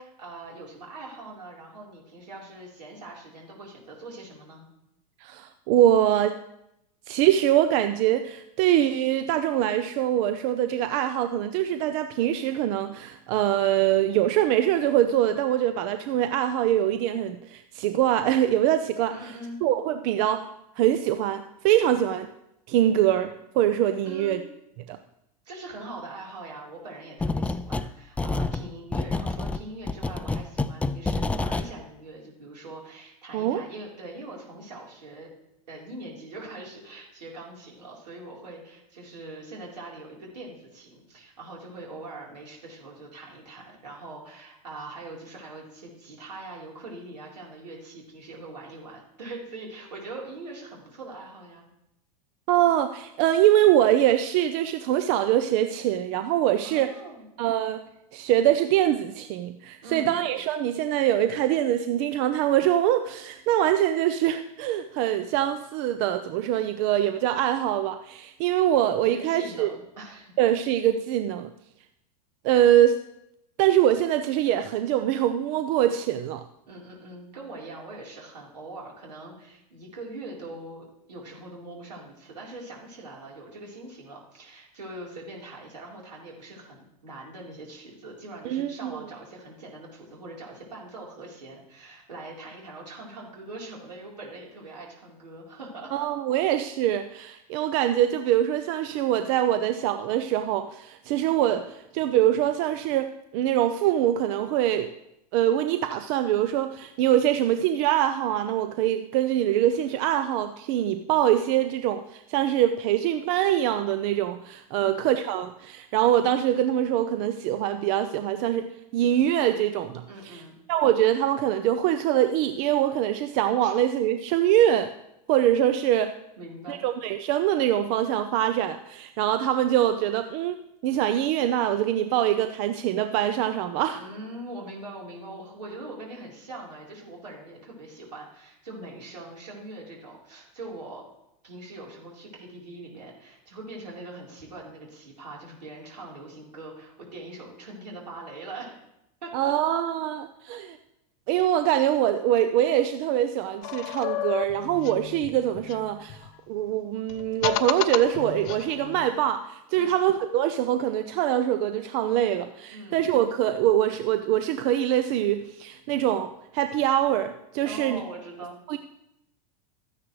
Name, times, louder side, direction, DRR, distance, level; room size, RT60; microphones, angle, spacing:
voice 1, 0.0-4.7 19.1-19.6 24.0-24.4 25.4-35.3 35.7-51.7 56.6-57.3 59.8-60.2 69.1-70.3 76.7-96.1 114.8-115.0 120.1-120.5 123.6-123.7 126.4-126.9 133.9-141.1 141.4-148.8 149.2-149.5 159.7-159.9 162.7-163.0 167.6-168.8, right 2 dB, 85° right, -3 dB, 3.9 m, -42 dB
voice 2, 5.2-6.3 7.1-19.1 19.6-20.5 20.8-22.3 22.7-24.4 24.9-25.0 33.3-33.6 52.5-56.9 57.4-57.8 58.1-69.7 70.4-71.5 72.4-73.0 73.6-76.4 88.4-88.9 95.9-103.1 103.3-104.9 105.3-118.7 118.9-120.0 120.7-124.9 125.3-126.1 126.7-130.6 130.8-134.0 149.3-150.8 151.3-168.0 168.7-168.8, right 12 dB, 55° right, 9 dB, 0.7 m, -23 dB
sound 1, 27.2-27.9 28.2-31.7, left 3 dB, 5° left, 0.3 m, -28 dB
sound 2, 153.6-156.4 157.1-159.1, left 12 dB, 55° left, 0.8 m, -32 dB
13.0 x 9.7 x 3.2 m, 0.84 s
hypercardioid pair, 95°, 20 cm